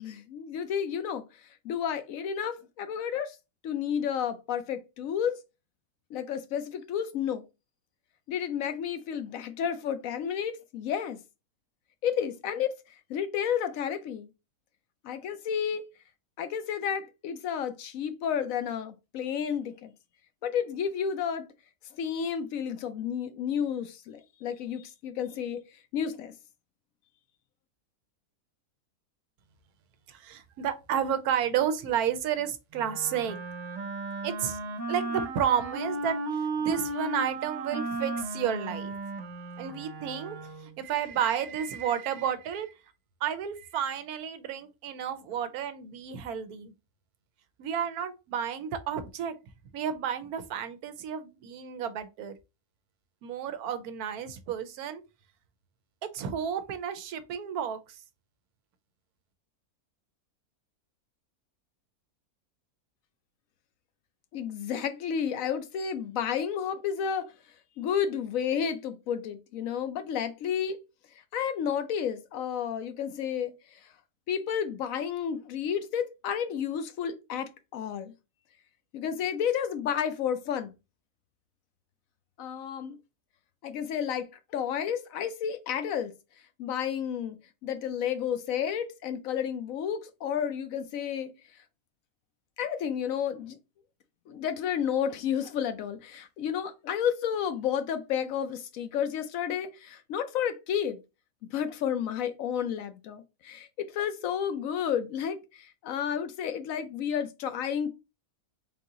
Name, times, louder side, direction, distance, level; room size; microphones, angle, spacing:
voice 1, 0.0-3.4 3.6-5.4 6.1-7.4 8.3-11.2 12.0-12.7 13.1-14.3 15.0-15.9 16.4-19.9 20.4-21.5 22.0-25.6 25.9-26.3 64.3-67.3 67.8-70.8 71.3-73.5 73.8-73.9 74.3-78.1 78.9-80.7 82.4-83.0 83.6-86.1 86.6-87.4 87.6-91.3 92.6-93.6 94.3-101.0 101.5-107.9, left 8 dB, 70° left, 0.9 m, -31 dB
voice 2, 30.1-33.4 34.2-34.6 34.9-36.1 36.6-38.9 39.6-42.7 43.2-46.7 47.6-49.4 49.7-52.3 53.2-55.0 56.1-58.0, right 9 dB, 80° right, 1.1 m, -31 dB
Wind instrument woodwind instrument, 32.7-40.8, right 2 dB, 55° right, 1.1 m, -35 dB
3.9 x 2.8 x 3.7 m
omnidirectional pair, 1.6 m